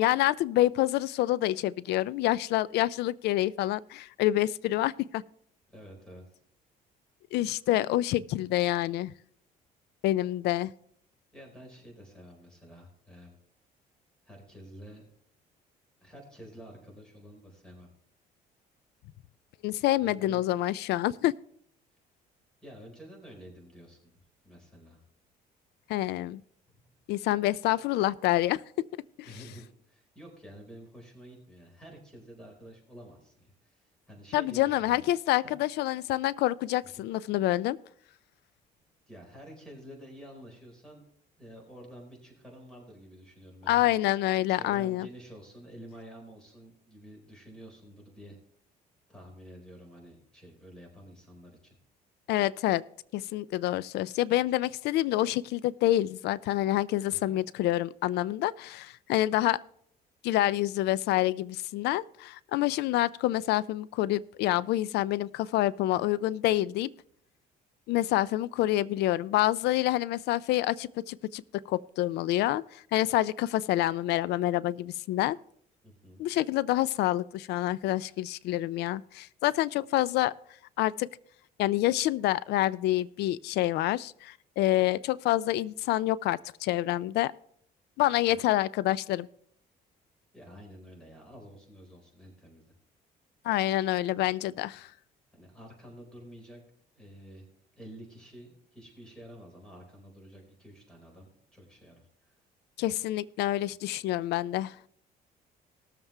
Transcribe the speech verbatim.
Yani artık Beypazarı soda da içebiliyorum. Yaşla, yaşlılık gereği falan. Öyle bir espri var ya. Evet, evet. İşte o şekilde yani. Benim de. Ya ben şey de sevmem mesela. E, herkesle herkesle arkadaş olanı da sevmem. Beni Ya sevmedin o böyle zaman şu an. ya önceden öyleydim diyorsun mesela. He. İnsan bir estağfurullah der ya. Yok yani benim hoşuma gitmiyor. Yani herkesle de arkadaş olamazsın ya. Hani şey Tabii gibi canım. düşün mesela. Herkesle arkadaş olan insandan korkacaksın. Lafını böldüm. Ya herkesle de iyi anlaşıyorsan e, oradan bir çıkarım vardır gibi düşünüyorum. Yani Aynen öyle. çevrem Aynen. geniş olsun, elim ayağım olsun gibi düşünüyorsundur diye tahmin ediyorum hani şey öyle yapan insanlar için. Evet, evet, kesinlikle doğru söylüyorsun. Ya benim demek istediğim de o şekilde değil zaten, hani herkesle Hı hı. samimiyet kuruyorum anlamında. Hani daha güler yüzlü vesaire gibisinden. Ama şimdi artık o mesafemi koruyup ya bu insan benim kafa yapıma uygun değil deyip mesafemi koruyabiliyorum. Bazılarıyla hani mesafeyi açıp açıp açıp da koptuğum oluyor. Hani sadece kafa selamı, merhaba merhaba gibisinden. Hı hı. Bu şekilde daha sağlıklı şu an arkadaşlık ilişkilerim ya. Zaten çok fazla artık, yani yaşın da verdiği bir şey var. Ee, çok fazla insan yok artık çevremde. Bana yeter arkadaşlarım. Ya aynen öyle ya. Az olsun öz olsun en temizi. Aynen öyle bence de. Hani arkanda durmayacak e, elli kişi hiçbir işe yaramaz ama arkanda duracak iki üç tane adam çok işe yarar. Kesinlikle öyle düşünüyorum ben de.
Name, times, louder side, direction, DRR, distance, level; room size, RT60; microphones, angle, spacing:
voice 1, 0.0-5.2 7.3-9.1 10.0-10.7 19.6-21.3 25.9-26.4 27.1-28.6 34.3-37.8 43.7-45.1 52.3-52.8 53.1-59.6 60.2-66.9 67.9-71.4 71.7-75.4 76.2-80.3 80.8-81.1 81.6-87.3 88.0-89.3 93.4-94.9 102.8-104.8, left 15 dB, 75° left, 20 dB, 0.4 m, -27 dB
voice 2, 5.7-6.4 11.3-13.4 14.2-15.0 16.0-17.9 20.0-20.8 22.6-25.0 26.7-26.8 29.2-35.0 35.4-35.5 37.0-37.1 39.1-41.0 41.4-43.9 44.5-48.4 49.1-51.8 57.1-57.4 75.8-76.3 88.3-88.5 90.3-92.7 95.3-96.6 96.9-97.5 97.7-102.4, equal, 5° left, -1 dB, 4.6 m, -50 dB
19.5 x 7.3 x 3.4 m, 0.65 s
cardioid pair, 110°, 17 cm